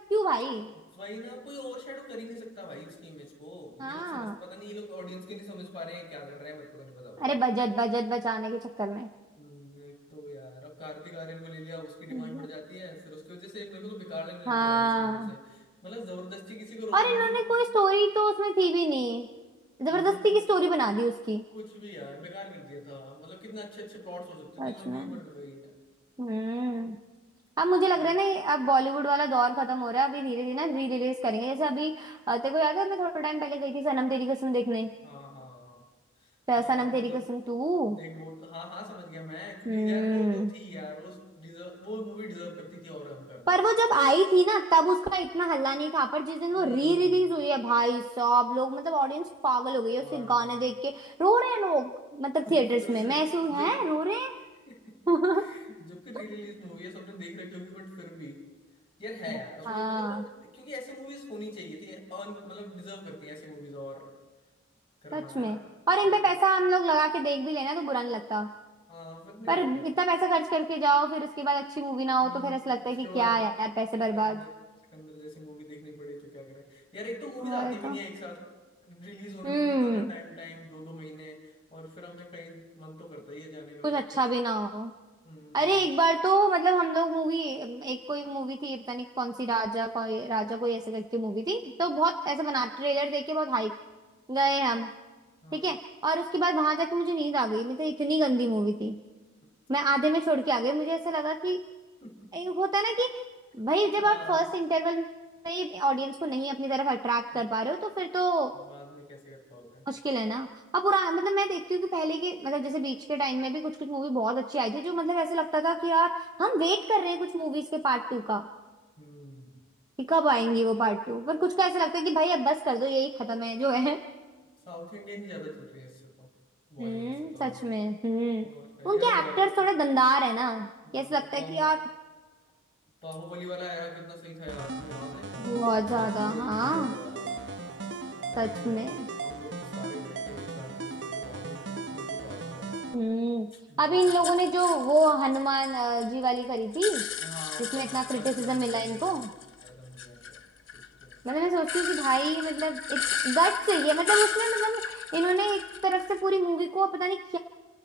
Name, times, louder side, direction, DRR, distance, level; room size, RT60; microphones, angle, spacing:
voice 1, 0.1-0.7 3.8-4.4 7.2-9.1 12.1-12.5 14.5-15.3 16.9-19.3 19.8-21.4 24.6-25.2 26.2-27.0 27.6-34.9 36.5-38.0 39.7-40.5 43.5-54.3 55.1-55.4 59.7-60.2 65.1-65.6 65.9-68.5 69.5-74.4 77.4-78.0 79.4-80.1 83.8-84.9 85.5-93.7 94.3-94.9 95.5-95.8 96.0-99.0 99.7-101.6 102.3-103.1 103.5-105.1 105.4-108.5 109.9-110.5 110.7-118.4 120.0-124.0 126.8-128.5 128.8-131.8 135.4-136.9 138.4-139.1 142.9-143.5 143.8-147.0 147.6-149.3 151.2-157.4, right 2 dB, 20° right, 6 dB, 0.7 m, -27 dB
voice 2, 0.9-7.3 9.4-17.4 19.9-20.3 21.5-25.7 27.9-28.1 35.0-35.8 36.6-37.2 37.9-43.5 46.5-47.2 50.0-50.4 52.5-53.2 53.5-53.7 54.7-54.9 55.3-58.4 59.0-64.1 65.0-65.7 66.0-66.3 68.9-69.9 72.2-73.4 74.0-74.5 74.9-78.5 78.8-84.2 85.2-85.9 95.4-95.8 102.0-102.1 104.0-104.4 107.3-107.4 108.5-109.8 119.0-119.6 124.7-126.3 126.7-127.6 128.4-129.5 130.8-131.6 133.0-137.5 138.1-142.8 143.7-144.3 147.2-149.3 149.6-150.4 150.7-151.2, left 1 dB, 25° left, -1 dB, 5.2 m, -43 dB
sound 1, 134.5-142.9, right 3 dB, 60° right, 1.3 m, -37 dB
sound 2, 144.0-146.1 146.4-149.7 150.0-156.3, left 8 dB, 75° left, 1.2 m, -33 dB
29.0 x 27.0 x 4.3 m, 1.4 s
head